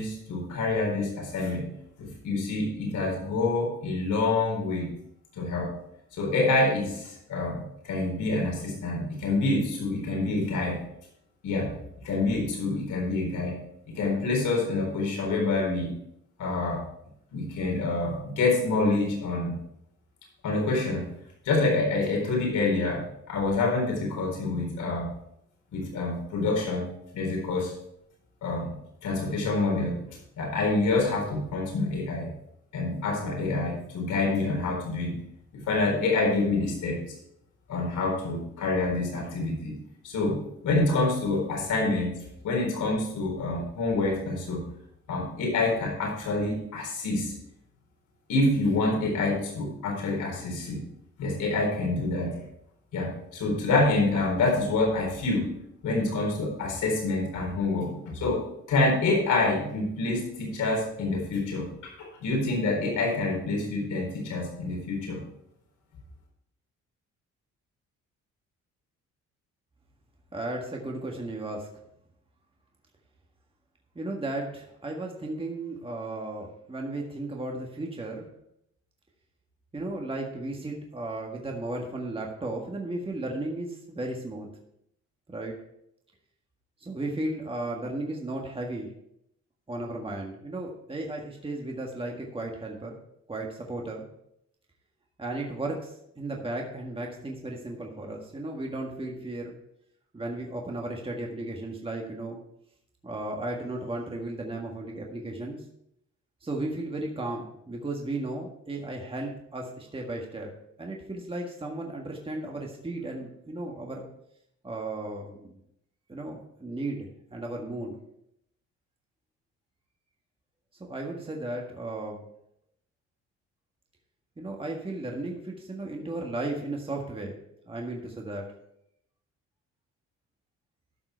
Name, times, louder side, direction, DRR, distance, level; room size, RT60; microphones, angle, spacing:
voice 1, 0.0-1.6 2.0-4.9 5.3-5.7 6.1-7.6 7.8-10.8 11.4-11.7 12.0-13.5 13.9-15.9 16.4-16.8 17.3-19.6 20.4-21.1 21.5-25.1 25.7-26.8 27.1-27.7 28.4-28.7 29.0-30.0 30.4-32.3 32.7-35.1 35.5-37.0 37.7-39.7 40.0-40.4 40.6-42.1 42.4-44.6 45.1-47.3 48.3-50.8 51.2-52.3 52.9-55.5 55.8-58.4 58.7-65.2, left 3 dB, 75° left, -1 dB, 4.1 m, -27 dB
voice 2, 70.3-71.7 73.9-78.3 79.7-84.6 85.3-85.5 86.8-88.9 89.7-93.0 93.3-94.1 95.2-99.6 100.1-102.4 103.0-105.6 106.4-110.5 110.8-114.1 114.6-115.6 116.1-118.0 120.8-122.2 124.4-127.4 127.7-128.4, right 2 dB, 20° right, 0 dB, 1.7 m, -35 dB
12.0 x 5.9 x 4.6 m, 0.76 s
cardioid pair, 90°, 30 cm